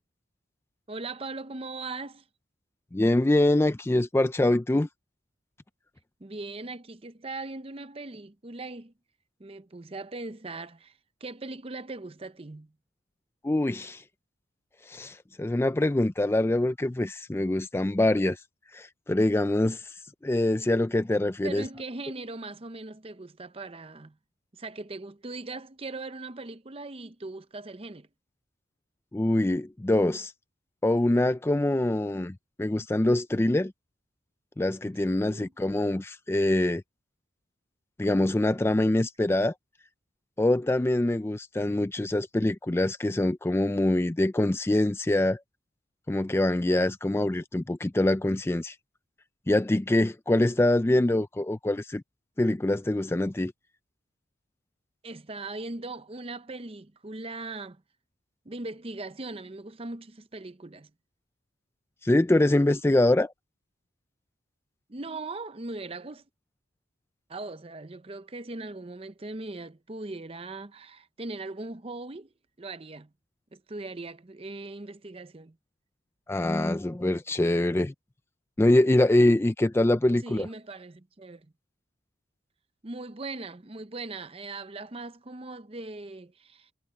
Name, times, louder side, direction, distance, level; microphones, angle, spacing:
voice 1, 0.9-2.2 6.2-8.9 9.4-12.7 21.4-24.2 24.5-28.1 35.1-35.5 55.0-57.8 58.4-60.9 64.9-66.2 67.3-72.3 72.6-73.1 73.5-75.6 80.2-81.5 82.8-86.7, right 3 dB, 30° right, 0.7 m, -39 dB
voice 2, 2.9-4.9 13.4-14.0 14.9-18.4 18.7-19.9 20.2-21.6 29.1-30.3 30.8-33.7 34.6-36.8 38.0-39.5 40.4-45.4 46.1-48.8 49.5-52.0 52.4-53.5 62.0-63.3 76.3-77.9 78.6-80.5, left 1 dB, 15° left, 0.4 m, -24 dB
head